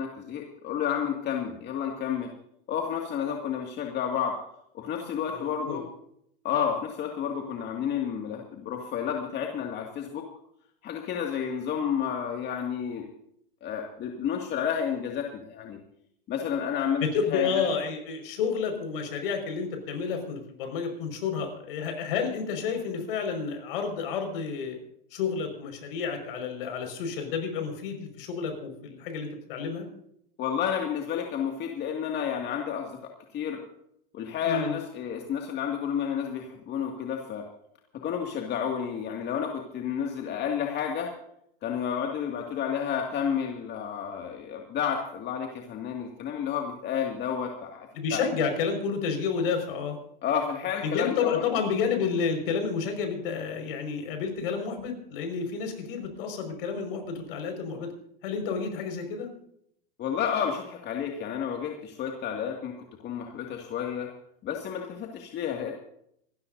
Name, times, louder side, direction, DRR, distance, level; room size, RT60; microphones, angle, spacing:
voice 1, 0.0-2.3 2.7-4.4 4.7-5.8 6.4-10.2 10.8-13.1 13.6-15.8 16.3-17.0 17.3-17.6 30.4-33.0 33.3-33.6 34.1-37.5 38.0-41.1 41.6-48.3 50.2-51.4 60.0-62.7 63.0-64.1 64.4-65.7, left 8 dB, 35° left, 1 dB, 2.2 m, -31 dB
voice 2, 5.3-5.8 17.0-24.8 25.1-29.9 34.4-34.8 47.9-50.0 50.8-57.9 58.2-59.3, left 5 dB, 65° left, 5 dB, 5.2 m, -30 dB
26.5 x 13.0 x 2.7 m, 0.71 s
hypercardioid pair, 110°, 30 cm